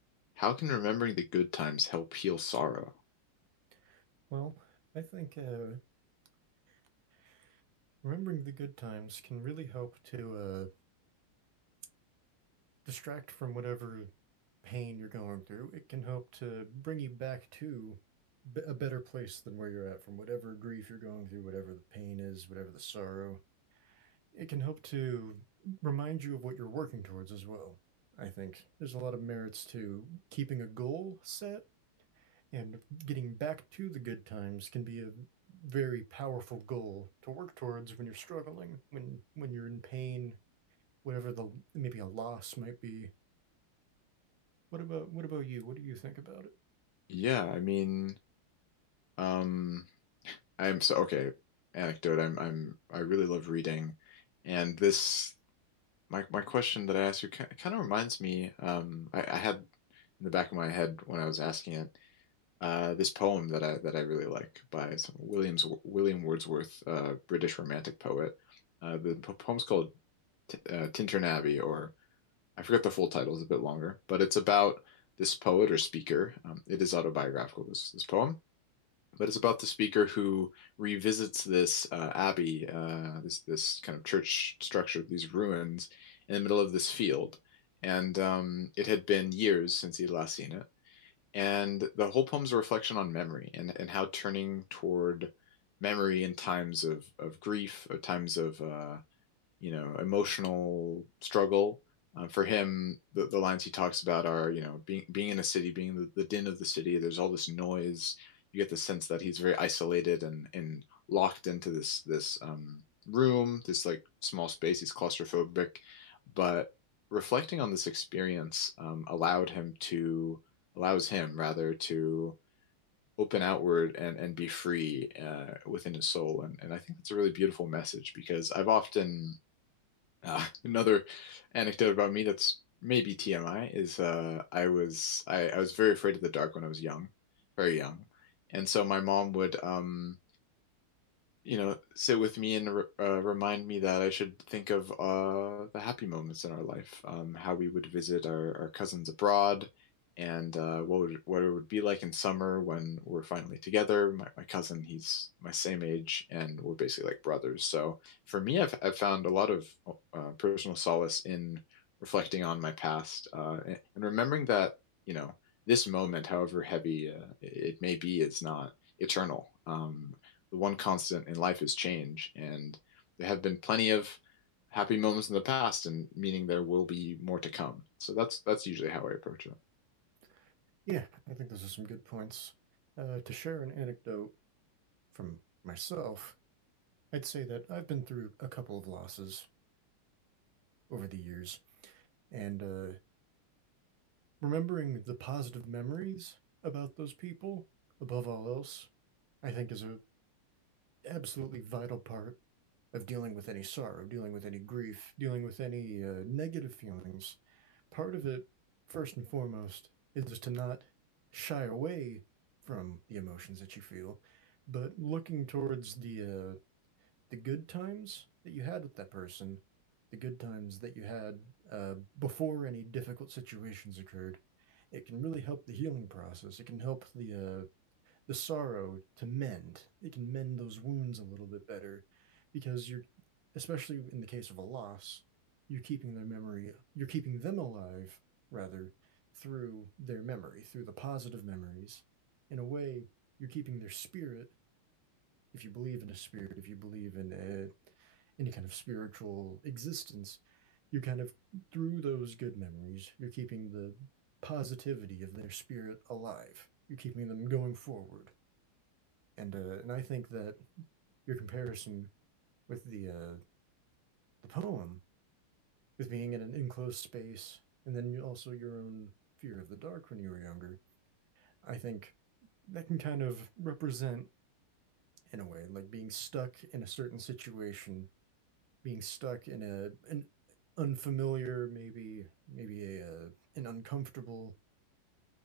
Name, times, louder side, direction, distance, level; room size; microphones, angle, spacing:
voice 1, 0.4-2.8 47.1-48.2 49.2-49.8 50.2-51.3 51.7-55.3 56.1-59.6 59.9-61.9 62.6-64.5 64.7-69.9 70.5-71.9 72.6-78.4 79.2-87.3 87.8-95.3 95.8-99.0 99.6-101.7 102.1-110.8 111.1-116.7 117.1-120.4 120.8-122.3 123.2-129.4 130.2-137.1 137.6-138.0 138.5-140.2 141.5-149.7 150.2-159.7 160.1-164.7 165.1-165.3 165.7-168.7 169.0-172.8 173.2-174.2 174.7-179.5, left 9 dB, 80° left, 1.4 m, -32 dB
voice 2, 4.3-5.8 7.2-7.5 8.0-10.7 12.9-14.1 14.6-18.0 18.4-23.4 23.8-27.7 28.1-31.6 32.5-35.3 35.5-40.4 41.0-43.1 44.7-46.5 180.3-180.5 180.9-182.5 183.0-184.3 185.1-185.4 185.6-186.3 187.1-189.5 190.9-191.6 191.8-192.0 192.3-193.0 194.4-196.4 196.6-197.6 198.0-198.9 199.4-200.0 201.0-202.3 202.9-208.4 208.9-209.8 210.1-210.9 211.3-212.2 212.7-216.6 217.3-219.6 220.1-224.4 224.7-227.7 228.1-232.0 232.3-233.1 233.5-235.2 235.7-238.2 238.5-238.9 239.4-242.0 242.5-243.1 243.4-244.4 245.5-247.7 248.0-250.4 250.9-254.1 254.4-258.3 259.4-260.6 261.3-262.1 262.7-263.4 264.5-265.0 266.0-267.6 267.9-269.1 269.4-270.8 271.4-272.1 272.7-274.3 275.3-278.1 278.8-280.2 280.8-284.5, right 9 dB, 70° right, 1.4 m, -40 dB
3.7 x 2.4 x 3.9 m
omnidirectional pair, 2.4 m